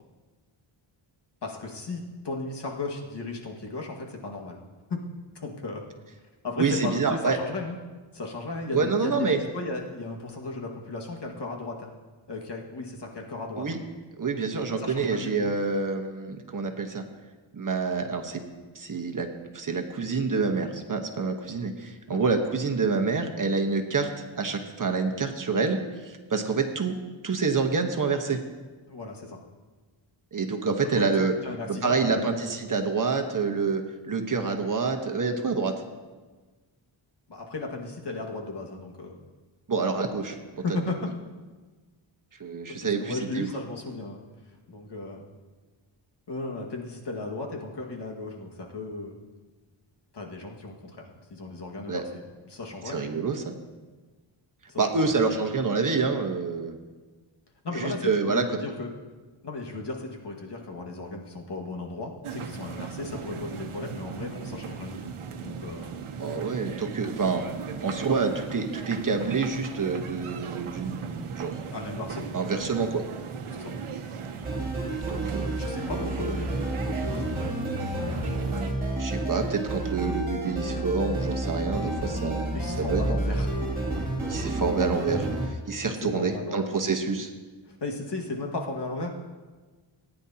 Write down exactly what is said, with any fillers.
Parce que si ton hémisphère gauche, il dirige ton pied gauche, en fait, c'est pas normal. Donc, heu, après, Oui, c'est c'est pas non plus bizarre, ça change ouais. rien, ça change rien. Il y a Ouais, des non, il y non, a non, des dis mais fois, il y a il y a un pourcentage de la population qui a le corps à droite, hein. Heu, qui a oui, c'est ça, qui a le corps à droite, hein. Oui, oui, bien sûr, j'en Ça change connais. rien du J'ai, tout. hem, comment on appelle ça? Ma alors c'est c'est la c'est la cousine de ma mère, c'est pas c'est pas ma cousine, mais en gros, la cousine de ma mère, elle a une carte à chaque enfin, elle a une carte sur elle, parce qu'en fait, tous tous ses organes sont inversés. Voilà, c'est ça. Et donc en fait, Donc, en elle a fait, tu le as un pareil, accident, heu l'appendicite à droite, le le cœur à droite, ouais, il y a tout à droite. Bah, après, l'appendicite, elle est à droite de base, hein, donc, heu Bon, alors à gauche, pour ta petite info. Je je Parce savais que plus moi, je l'ai c'était eu, où. ça, je m'en souviens, ouais. Donc, heu, non, non, l'appendicite, elle est à droite et ton cœur, il est à gauche, donc ça peut tu as des gens qui ont le contraire, s'ils ont des organes Bah, inversés. Ça change c'est rien. rigolo ça. Ça Bah, change eux, ça rien. leur change rien dans la vie, hein, heu, Non, mais voilà, juste, tu sais, heu, tu voilà, pourrais te quand dire que non, mais je veux dire, tu sais, tu pourrais te dire qu'avoir les organes qui sont pas au bon endroit, tu sais, qui sont inversés, ça pourrait poser des problèmes, mais en vrai, non, ça change rien du tout. Donc, heu Oh ouais, tant que enfin, en soi, tout est tout est câblé juste, heu, de d'une genre, Un inversé. inversement, quoi. C'est ça. Donc, heu, je sais pas pourquoi d'ailleurs. Je sais pas, peut-être quand le le bébé, il se forme, j'en sais rien, des fois ça Il se ça forme à bug, hein. l'envers. Il s'est formé à l'envers, il s'est Il s'est formé à retourné dans le l'envers. processus. Ah, il s'est tu sais, il s'est même pas formé à l'envers.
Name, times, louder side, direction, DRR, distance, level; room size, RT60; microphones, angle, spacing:
voice 1, 1.4-4.6 5.4-5.8 6.4-7.8 8.1-11.9 12.3-13.7 14.8-15.6 22.1-22.2 28.9-29.4 30.6-31.1 31.4-32.4 37.3-39.2 40.6-41.1 42.7-44.2 44.7-45.3 46.3-49.1 50.1-53.1 54.7-55.3 57.6-58.9 59.4-65.1 65.4-66.0 71.7-72.3 73.5-73.7 75.5-76.5 76.8-77.6 82.5-83.5 86.0-86.7 87.7-89.1, left 3 dB, 55° left, 0 dB, 1.9 m, -35 dB
voice 2, 6.6-7.4 8.7-9.4 13.6-13.8 14.2-17.0 17.5-18.4 18.7-19.3 19.5-26.9 27.2-28.4 30.3-31.3 31.7-35.7 39.7-40.4 42.4-43.5 51.9-52.0 52.9-53.5 54.8-56.7 57.8-58.4 66.2-67.4 67.8-71.5 72.3-73.0 75.1-75.5 79.0-83.2 84.3-87.3, right 4 dB, 40° right, 3 dB, 1.2 m, -27 dB
sound 1, 62.2-78.7, right 6 dB, 85° right, 1.0 m, -37 dB
sound 2, 74.4-85.5, right 1 dB, 15° right, 2.8 m, -30 dB
18.5 x 10.0 x 2.9 m, 1.3 s
wide cardioid pair, 90°, 49 cm